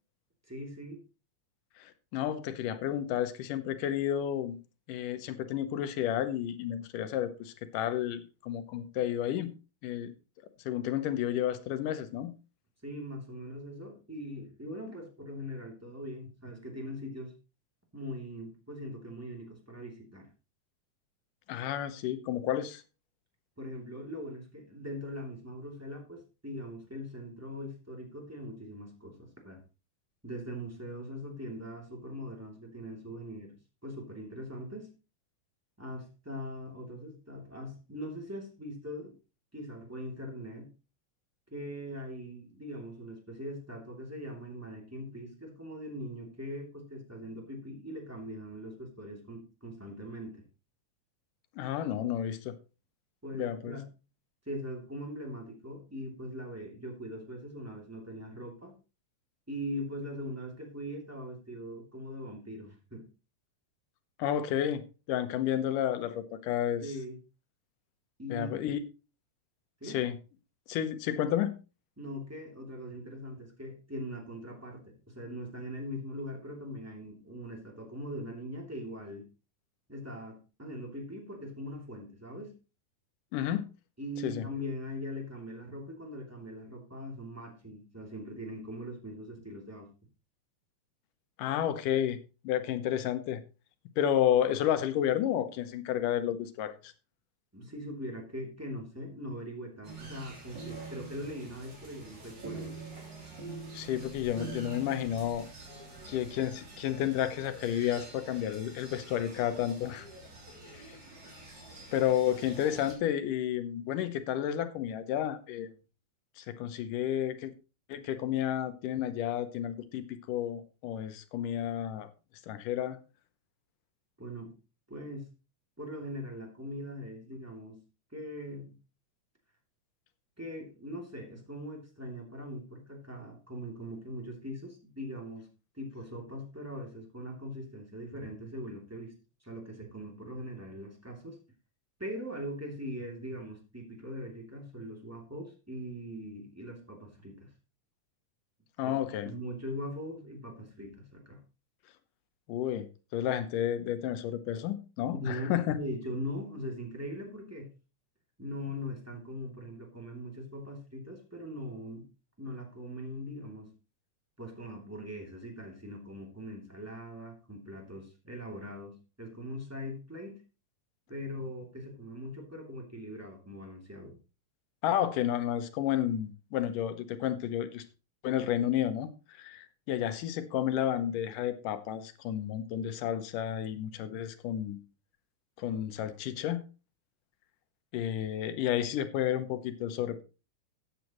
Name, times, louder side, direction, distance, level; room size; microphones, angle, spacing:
voice 1, 0.5-1.0 12.8-17.3 17.9-20.3 23.6-29.6 30.2-33.5 33.8-34.9 35.8-39.1 39.5-40.7 41.5-50.4 53.2-53.8 54.5-58.7 59.5-63.1 66.8-67.2 68.2-68.7 69.8-70.0 72.0-79.3 79.9-82.5 84.0-89.9 97.5-102.8 124.2-124.5 124.9-125.3 125.8-127.8 128.1-128.8 130.4-135.5 135.7-139.2 139.4-141.4 142.0-147.5 148.8-149.0 149.3-151.4 155.1-157.7 158.4-162.1 162.4-163.7 164.4-170.3 171.1-174.2, equal, 5° right, 2.2 m, -41 dB
voice 2, 1.8-4.6 4.9-9.5 9.8-10.1 10.7-12.3 21.5-22.8 51.6-52.6 53.3-53.8 64.2-64.8 65.1-66.9 68.3-68.8 69.8-70.2 70.7-71.5 83.3-83.6 84.2-84.4 91.4-92.2 92.4-93.4 94.0-96.9 103.7-105.5 106.1-110.1 110.7-110.8 111.9-115.7 116.4-117.5 117.9-122.1 122.5-123.0 148.8-149.3 152.5-155.8 174.8-177.8 178.2-184.8 185.6-186.6 187.9-190.2, left 11 dB, 80° left, 2.5 m, -31 dB
sound 1, 99.8-112.9, right 3 dB, 35° right, 3.9 m, -46 dB
13.5 x 9.2 x 3.0 m
omnidirectional pair, 3.7 m